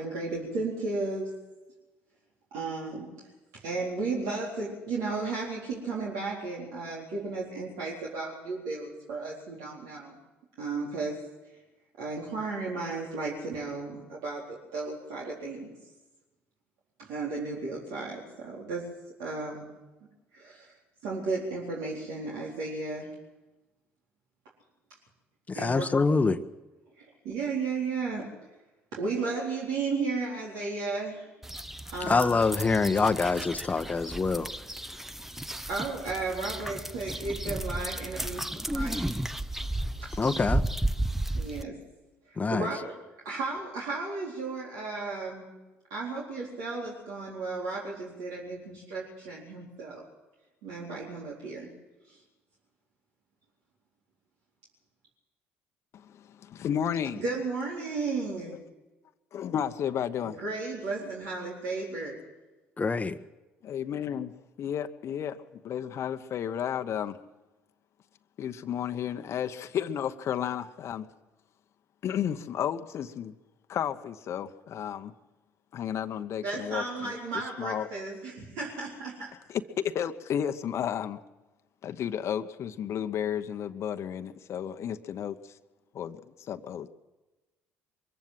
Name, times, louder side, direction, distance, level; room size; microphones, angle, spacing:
voice 1, 0.0-1.4 2.5-3.3 3.5-10.2 10.6-11.2 12.0-15.7 17.0-18.9 19.2-19.7 20.3-20.7 21.0-23.1 25.5-25.9 27.0-28.3 28.9-31.3 31.9-32.3 35.7-38.4 38.7-39.2 40.0-40.2 41.3-41.8 42.3-42.9 43.2-45.5 45.9-50.0 50.6-51.7 52.1-52.2 57.2-58.6 60.2-62.2 76.4-79.3, right 3 dB, 75° right, 4.0 m, -34 dB
voice 2, 25.5-26.4 32.0-34.5 40.2-40.6 42.4-42.7 62.8-63.2, left 4 dB, 25° left, 1.0 m, -25 dB
sound 1, 31.4-41.6, right 1 dB, 5° right, 0.8 m, -33 dB
voice 3, 55.9-57.2 59.3-60.4 63.6-64.3 64.6-67.2 68.4-71.1 72.0-73.3 73.7-75.1 75.7-77.1 77.6-77.9 79.5-81.2 81.8-85.5 85.9-86.9, left 9 dB, 55° left, 1.0 m, -32 dB
23.0 x 15.0 x 7.7 m
hypercardioid pair, 60°, 6 cm